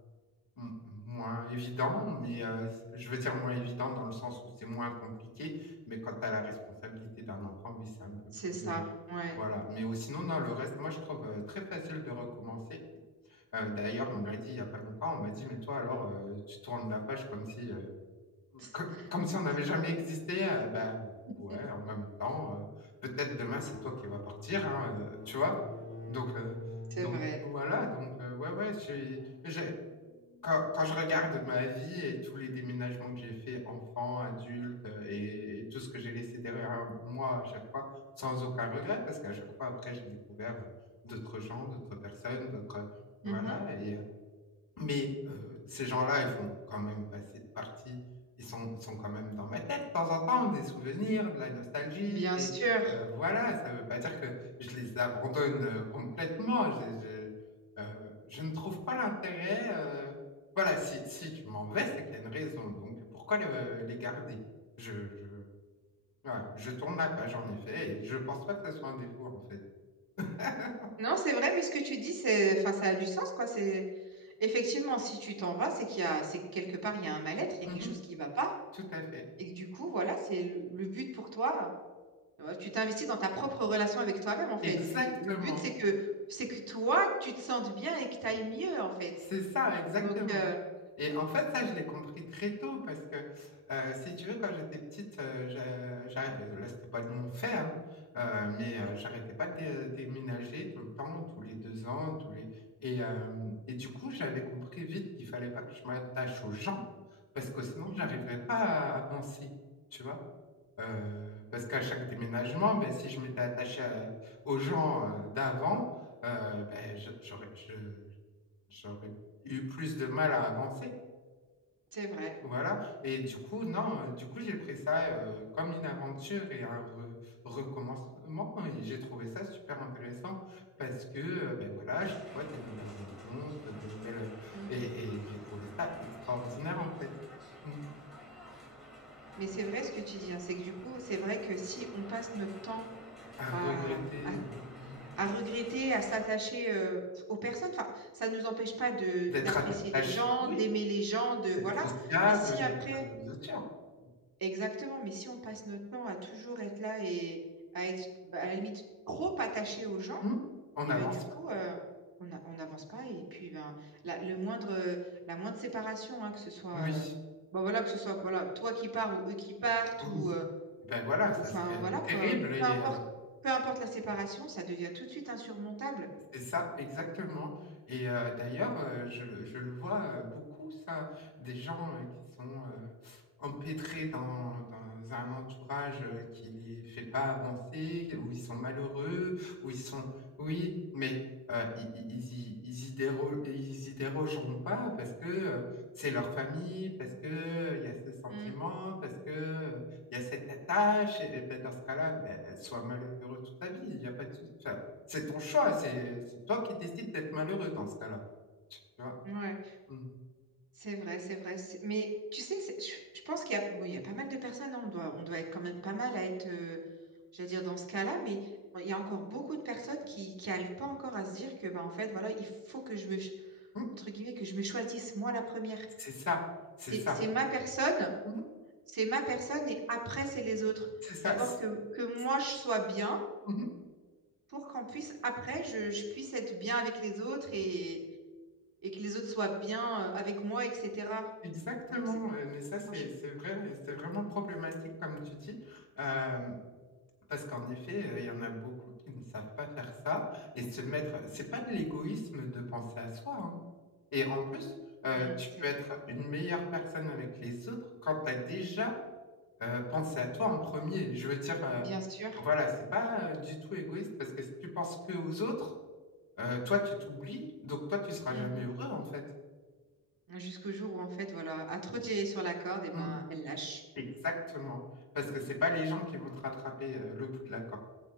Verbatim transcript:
M moins évident, mais heu, c je veux dire moins évident dans le sens où c'est moins compliqué, mais quand tu as la responsabilité d'un enfant, oui, c'est un peu C'est plus, heu, ça, ouais. voilà. Mais ou sinon, non, le reste, moi, je trouve, heu, très facile de recommencer. Heu, d'ailleurs, on me l'a dit il y a pas longtemps, on m'a dit: «Mais toi alors, heu, tu tournes la page comme si, heu, co comme si on n'avait jamais existé», heu, bah, ouais, en même temps, heu, peut-être demain, c'est toi qui vas partir, hein, heu, tu vois? Donc heu, C'est donc vrai. voilà, donc heu, ouais, ouais, j'ai j'ai quand quand je regarde ma vie et tous les déménagements que j'ai fait enfant, adulte, heu et et tout ce que j'ai laissé derrière moi à chaque fois, sans aucun regret, parce qu'à chaque fois après j'ai découvert, heu, d'autres gens, d'autres personnes, d'autres Mmh mh. voilà et heu mais heu, ces gens-là, ils font quand même passer partie ils sont sont quand même dans ma tête, de temps en temps, des souvenirs, de la nostalgie, Bien des sûr. heu, voilà, ça veut pas dire que je les abandonne, heu, complètement. Je je heu, je ne trouve pas l'intérêt, heu, voilà, si si tu m'en veux, c'est qu'il y a une raison, donc pourquoi le les garder? Je je voilà, je tourne la page en effet et je pense pas que ça soit un défaut, en fait. Non, c'est vrai, mais ce que tu dis, c'est enfin, ça a du sens, quoi. C'est effectivement, si tu t'en vas, c'est qu'il y a c'est que quelque part, il y a un mal-être, il y a Mmh quelque mh. chose qui va pas Tout à fait. et que du coup, voilà, c'est le le but pour toi, heu, tu t'investis dans ta propre relation avec toi-même, en fait. Le but, Exactement. c'est que c'est que toi, tu te sentes bien et que tu ailles mieux, en fait. C'est ça, Donc exactement heu et en fait, ça, je l'ai compris très tôt parce que, heu, si tu veux, quand j'étais petite, heu, je j'a là, c'était pas de mon fait, hein, heu, mais heu, j'arrêtais pas de dé déménager tout le temps, tous les deux ans, tous les et hem et du coup, j'avais compris vite qu'il fallait pas que je m'attache aux gens parce que sinon j'arriverais pas à avancer, tu vois? Heu, parce qu'à chaque déménagement, beh, si je m'étais attaché à aux gens, heu, d'avant, heu, beh, je j'aurais je j'aurais eu plus de mal à avancer. C'est vrai. Voilà et du coup, non, heu, du coup, j'ai pris ça, heu, comme une aventure et un re recommencement et j'ai trouvé ça super intéressant parce que, heu, beh, voilà, à chaque fois, des nouvelles rencontres, de nouvelles, heu Mmh. et et j'ai trouvé ça extraordinaire, en fait. Mmh. Mais c'est vrai ce que tu dis, hein, c'est que du coup, c'est vrai que si on passe notre temps À à à regretter ou à regretter, à s'attacher, heu, aux personnes, enfin, ça nous empêche pas de D'être d'apprécier les attaché gens, oui, d'aimer les gens, de d'être voilà, mais sociable, si d'être, après heu, bien sûr. exactement, mais si on passe notre temps à toujours être là et à être, bah, à la limite, trop attaché aux gens Mmh, on et beh, du n'avance pas. coup, heu, on a on n'avance pas et puis, ben, la le moindre, heu, la moindre séparation, hein, que ce soit, heu, Oui. bah, voilà, que ce soit, voilà, toi qui pars ou eux qui partent ou Oui, heu, ben, voilà, ou ça enfin, serait voilà, peu terrible peu et heu importe peu importe la séparation, ça devient tout de suite insurmontable. C'est ça, exactement et heu, d'ailleurs, heu, je le je le vois, heu, beaucoup ça, des gens, heu, qui sont, heu, empêtrés dans dans un entourage, heu, qui les fait pas avancer, où ils sont malheureux, où ils sont oui, mais heu, ils ils ils y ils y déro ils y dérogeront pas parce que, heu, c'est leur famille, parce que, heu, il y a ce Mmh. sentiment, parce que, heu, il y a cette attache et beh, dans ce cas-là, beh, sois malheureux toute ta vie, il y a pas de souci enfin, c'est ton choix, c'est c'est toi qui décides d'être malheureux dans ce cas-là, tu vois? Ouais. Mmh. C'est vrai, c'est vrai, c'est mais tu sais, c'est je je pense qu'il y a bon, il y a pas mal de personnes, hein, on doit on doit être quand même pas mal à être, heu, j'allais dire dans ce cas-là, mais il y a encore beaucoup de personnes qui qui arrivent pas encore à se dire que, bah, en fait, voilà, il faut que je me ch Mmh. entre guillemets, «que je me choisisse moi la première». C'est ça, c'est C'est ça. c'est ma personne, Mmh mh. c'est ma personne et après c'est les autres. C'est ça, D'abord c que que moi je sois bien Mmh mh. pour qu'en puisse après je je puisse être bien avec les autres et et que les autres soient bien, heu, avec moi et cetera. Donc c'est Exactement, heu, mais ça, franch c'est c'est vrai et c'est vraiment problématique comme tu dis, hem, parce qu'en effet, heu, il y en a beaucoup qui ne savent pas faire ça et se mettre c'est pas de l'égoïsme de penser à soi, hein et en plus, heu, mmh, tu c'est peux vrai. être une meilleure personne avec les autres quand tu as déjà, heu, pensé à toi en premier. Je veux dire, heu, Bien sûr. voilà, c'est pas, heu, du tout égoïste parce que si tu penses qu'aux autres, heu, toi, tu t'oublies, donc toi, tu seras Mmh jamais mh. heureux, en fait. Jusqu'au jour où en fait, voilà, à trop tirer sur la corde et Mmh. ben, elle lâche. Exactement, parce que c'est pas les gens qui vont te rattraper, heu, le bout de la corde.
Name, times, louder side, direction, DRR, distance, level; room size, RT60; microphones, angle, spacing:
voice 1, 0.6-6.6 6.8-8.2 8.5-8.9 9.4-12.8 13.5-17.9 18.5-22.7 23.0-25.6 26.1-26.5 26.9-29.7 30.4-37.8 38.2-40.7 41.0-41.8 42.2-42.8 43.2-44.0 44.8-47.2 47.5-48.0 48.4-52.5 52.9-54.3 54.6-57.3 57.8-60.2 60.6-64.4 64.8-65.5 66.2-69.6 70.2-70.9 77.6-77.8 78.9-79.2 84.6-85.6 89.3-90.4 91.0-102.4 102.8-106.8 107.3-109.5 109.9-110.2 110.8-115.8 116.2-118.1 118.7-119.1 119.4-120.9 122.4-127.1 127.4-135.9 136.3-137.1 137.6-137.8 143.4-145.1 149.3-150.6 151.8-153.6 160.2-160.4 160.8-161.2 166.7-167.1 170.0-170.2 170.8-173.0 176.3-182.1 182.4-190.0 190.4-191.2 191.5-195.6 196.0-198.1 198.5-199.8 200.1-204.1 204.6-204.8 205.1-206.2 206.5-208.2 208.7-209.1 209.9-210.1 223.7-223.9 226.0-226.4 226.8-227.2 228.3-228.4 231.0-231.4 233.5-233.7 241.4-246.6 247.3-248.7 249.1-253.6 254.1-254.7 255.0-257.8 258.0-258.9 259.6-261.9 262.4-264.5 264.8-265.7 266.4-269.2 272.9-273.1 274.0-274.8 275.1-277.8, left 3 dB, 60° left, -2 dB, 2.5 m, -36 dB
voice 2, 8.3-9.4 14.3-14.4 18.6-18.7 21.3-21.6 26.9-27.4 43.2-43.6 52.1-53.0 71.0-73.8 74.1-78.5 79.4-81.7 82.4-84.8 85.1-85.9 86.3-89.1 90.0-90.6 98.8-98.9 107.9-108.2 121.9-122.4 134.5-134.7 139.4-142.9 143.5-144.4 145.2-151.9 152.2-153.1 154.4-157.4 157.7-158.7 159.1-160.2 160.9-161.8 162.2-165.0 165.3-167.1 167.5-170.5 171.4-173.0 173.4-176.1 198.3-198.5 209.2-209.8 210.8-213.0 213.3-216.8 217.3-223.3 223.9-225.9 226.9-228.1 228.9-230.9 231.3-233.2 234.5-238.0 238.8-241.3 241.9-242.0 242.9-243.0 255.1-255.9 261.7-262.4 268.3-268.5 270.3-273.8, right 3 dB, 70° right, 1 dB, 1.9 m, -35 dB
sound 1, 23.4-31.5, left 2 dB, 30° left, 1.1 m, -48 dB
sound 2, 132.0-146.3, equal, ahead, 2.4 m, -51 dB
17.5 x 8.3 x 2.6 m, 1.4 s
wide cardioid pair, 150°, 37 cm